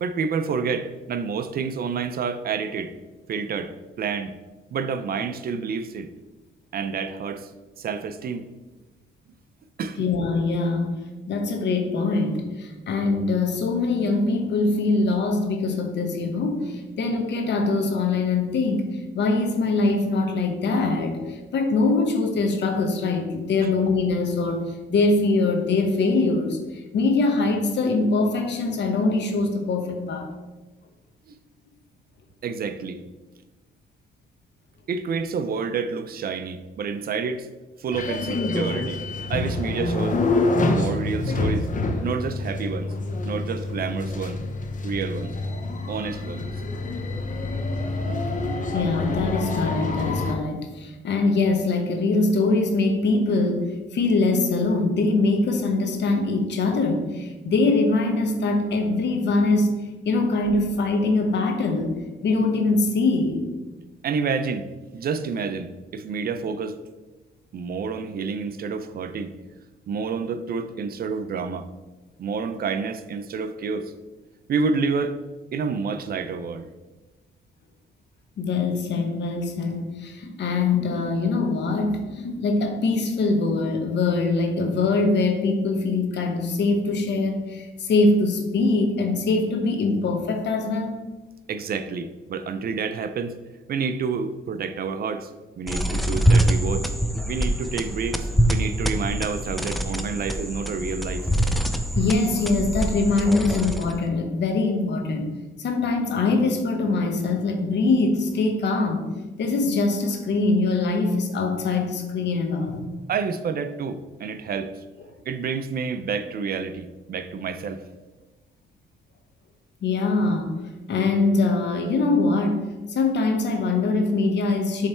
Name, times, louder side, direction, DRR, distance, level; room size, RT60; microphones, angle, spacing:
voice 1, 0.0-2.9 3.3-4.3 4.7-6.1 6.7-7.5 7.8-8.4 9.8-10.0 23.6-23.7 31.3-31.4 32.4-33.0 34.9-37.5 37.8-39.0 39.3-40.3 40.6-41.7 42.0-42.9 43.2-44.4 44.8-45.3 45.9-46.5 64.0-64.7 64.9-66.8 67.5-69.3 69.9-71.7 72.2-73.9 74.5-75.1 75.5-76.7 91.5-93.3 93.7-95.3 95.6-96.9 97.3-101.3 113.1-114.7 115.3-117.8, right 5 dB, 50° right, 10 dB, 0.5 m, -29 dB
voice 2, 10.0-10.9 11.3-26.6 26.9-30.3 48.7-59.7 60.0-62.0 62.2-63.5 78.4-90.9 101.9-105.3 105.6-109.1 109.4-112.9 119.8-120.5 120.9-124.9, left 3 dB, 60° left, 4 dB, 1.0 m, -23 dB
sound 1, 37.9-50.3, left 2 dB, 40° left, 0.8 m, -27 dB
sound 2, 95.7-104.1, right 1 dB, ahead, 0.5 m, -24 dB
7.3 x 3.3 x 4.4 m, 1.2 s
cardioid pair, 90°, 20 cm